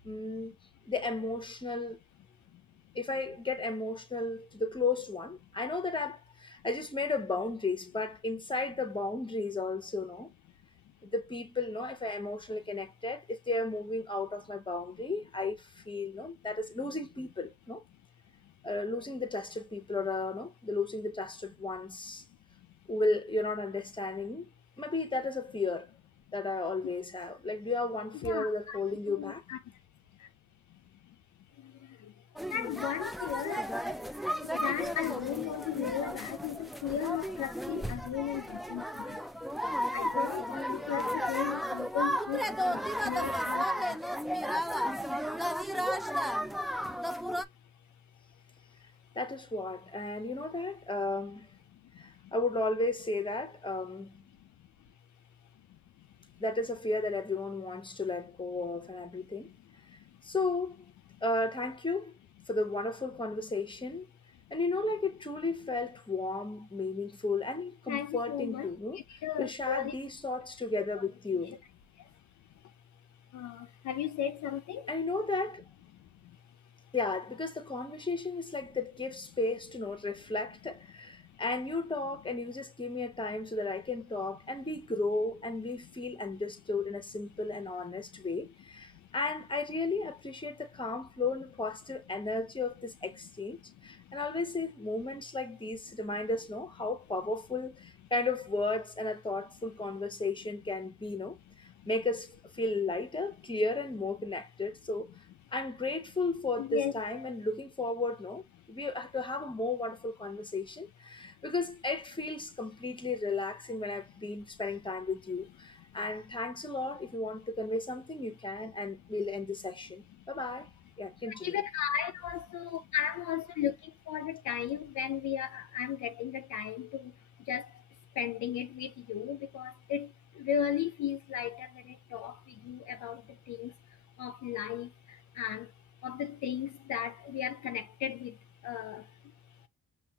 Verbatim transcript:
Mm, the emotional, if I get emotional to the closed one, I know that I I just made a boundaries, but inside the boundaries also, no, the people know if I'm emotionally connected, if they are moving out of my boundary, I feel no that is losing people, no, uh, losing the trusted people or uh, no, the losing the trusted ones who will you're not understanding. Maybe that is a fear that I always have. Like, do you have one Yeah, fear that's I holding you do back? understand one fear that that I holding to know that is the fear of traveling alone and touching people. I just want to travel alone That is what, and you know that um, I would always say that um, that is a fear that everyone wants to let go of and everything. So, uh, thank you for the wonderful conversation. And you know, like it truly felt warm, meaningful, and Thank you so comforting to much. you know, It is to a share really these thoughts together with conversation, you. I guess. Uh, have you said something? I know that, yeah, because the conversation is like that gives space to you know reflect, and you talk, and you just give me a time so that I can talk, and we grow, and we feel understood in a simple and honest way. And I really appreciate the calm flow and the positive energy of this exchange. And I always say moments like these remind us know how powerful kind of words and a thoughtful conversation can be, you know, make us feel lighter, clear, and more connected. So I'm grateful for this Yes. time and looking forward, no, we have to have a more wonderful conversation because it feels completely relaxing when I've been spending time with you. And thanks a lot. If you want to convey something, you can, and we'll end the session. Bye bye. Yeah, Even continue. I also, I'm also looking for the time when we are, I'm getting the time to just spending it with you because it really feels lighter when I talk with you about the things of life and of the things that we are connected with. Uh,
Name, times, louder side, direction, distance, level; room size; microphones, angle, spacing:
voice 1, 0.0-0.5 0.9-2.0 2.9-10.3 11.0-17.8 18.6-22.2 22.9-24.5 24.8-25.9 26.3-29.4 49.1-51.5 52.0-54.3 56.4-59.5 59.9-60.9 61.2-62.1 62.5-64.1 64.5-69.0 69.4-71.6 74.9-75.6 76.9-105.1 105.5-120.7 121.0-121.6, left 3 dB, 15° left, 1.0 m, -34 dB
voice 2, 28.2-28.8 29.1-29.6 32.5-33.6 34.5-38.8 39.9-44.0 67.9-69.9 71.3-71.4 73.3-74.8 106.6-106.9 121.3-123.7 124.1-127.1 127.5-127.7 128.2-130.1 130.4-131.7 132.1-132.4 132.6-133.2 133.5-133.7 134.2-134.9 135.4-135.7 136.0-138.3 138.6-139.0, left 9 dB, 65° left, 0.5 m, -35 dB
sound 1, 32.4-47.4, equal, ahead, 0.4 m, -34 dB
5.6 x 2.4 x 2.2 m
supercardioid pair, 55°, 32 cm